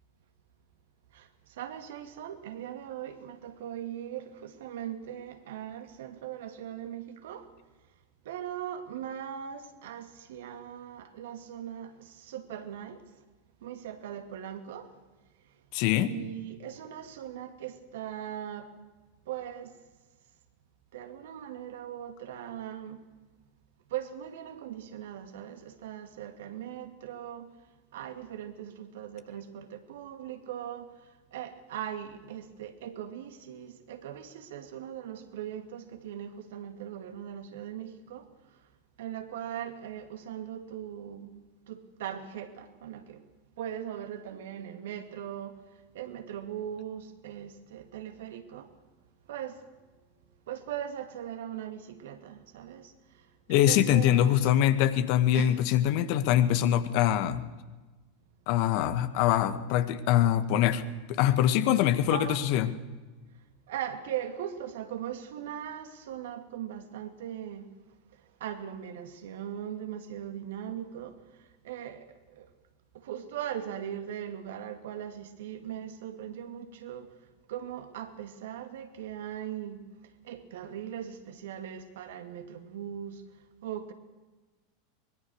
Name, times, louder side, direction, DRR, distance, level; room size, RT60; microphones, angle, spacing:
voice 1, 1.6-7.5 8.2-13.0 13.6-14.9 15.9-18.7 19.3-19.7 20.9-23.0 23.9-27.5 27.9-30.9 31.3-38.3 39.0-43.2 43.6-45.6 45.9-48.7 49.3-49.6 50.5-52.9 53.5-54.5 55.3-55.6 62.1-62.5 63.7-67.7 68.4-71.2 71.6-72.1 72.4-72.5 72.9-77.1 77.5-79.8 80.2-83.2 83.6-83.9, right 10 dB, 65° right, 8 dB, 2.4 m, -39 dB
voice 2, 15.7-16.1 53.5-57.4 58.5-60.8 61.1-62.7, left 11 dB, 50° left, 11 dB, 1.7 m, -24 dB
23.5 x 22.0 x 6.5 m, 1.2 s
figure-of-eight pair, 85°, 0 cm